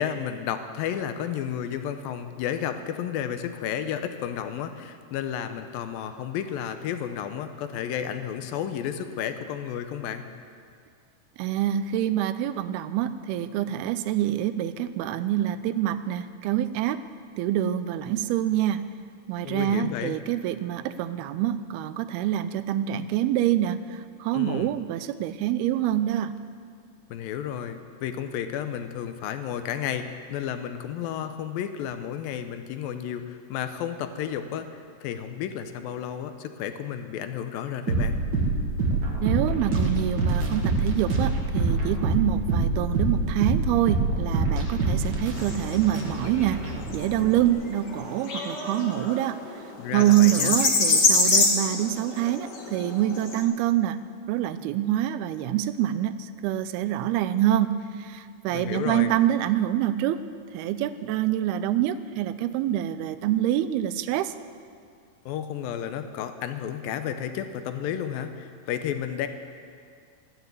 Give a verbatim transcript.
Á, mình đọc thấy là có nhiều người dân văn phòng dễ gặp cái vấn đề về sức khỏe do ít vận động á, nên là mình tò mò không biết là thiếu vận động á, có thể gây ảnh hưởng xấu gì đến sức khỏe của con người không bạn? À, khi mà thiếu vận động á, thì cơ thể sẽ dễ bị các bệnh như là tim mạch nè, cao huyết áp, tiểu đường và loãng xương nha. Ngoài ra Nguy hiểm á, vậy? thì cái việc mà ít vận động á, còn có thể làm cho tâm trạng kém đi nè, khó ngủ Ừm, và sức đề kháng yếu hơn đó. mình hiểu rồi. Vì công việc á, mình thường phải ngồi cả ngày nên là mình cũng lo không biết là mỗi ngày mình chỉ ngồi nhiều mà không tập thể dục á, thì không biết là sau bao lâu á, sức khỏe của mình bị ảnh hưởng rõ rệt vậy bạn? Nếu mà ngồi nhiều mà không tập thể dục á, thì chỉ khoảng một vài tuần đến một tháng thôi là bạn có thể sẽ thấy cơ thể mệt mỏi nè, dễ đau lưng, đau cổ hoặc là khó ngủ đó. Ra Lâu là hơn vậy nữa nha. thì sau đến ba đến sáu tháng á, thì nguy cơ tăng cân nè, rối loạn chuyển hóa và giảm sức mạnh á, cơ sẽ rõ ràng hơn. Mình Vậy hiểu bạn quan rồi. tâm đến ảnh hưởng nào trước? Thể chất đo như là đau nhức hay là các vấn đề về tâm lý như là stress? Ồ, không ngờ là nó có ảnh hưởng cả về thể chất và tâm lý luôn hả? Vậy thì mình đang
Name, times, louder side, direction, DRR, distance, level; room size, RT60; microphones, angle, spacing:
voice 1, 0.0-10.3 19.5-20.2 24.3-24.7 27.1-38.2 49.8-50.6 58.5-59.1 65.3-69.3, left 9 dB, 80° left, 8 dB, 2.4 m, -32 dB
voice 2, 11.4-17.0 17.4-18.8 19.3-26.3 39.2-46.6 46.9-49.4 49.9-54.0 54.3-60.2 60.5-64.3, right 12 dB, 90° right, 13 dB, 2.6 m, -26 dB
sound 1, 37.9-47.5, right 3 dB, 45° right, 1.4 m, -26 dB
sound 2, 45.3-53.4, left 3 dB, 45° left, 1.5 m, -26 dB
13.0 x 11.5 x 8.1 m, 2.2 s
omnidirectional pair, 4.4 m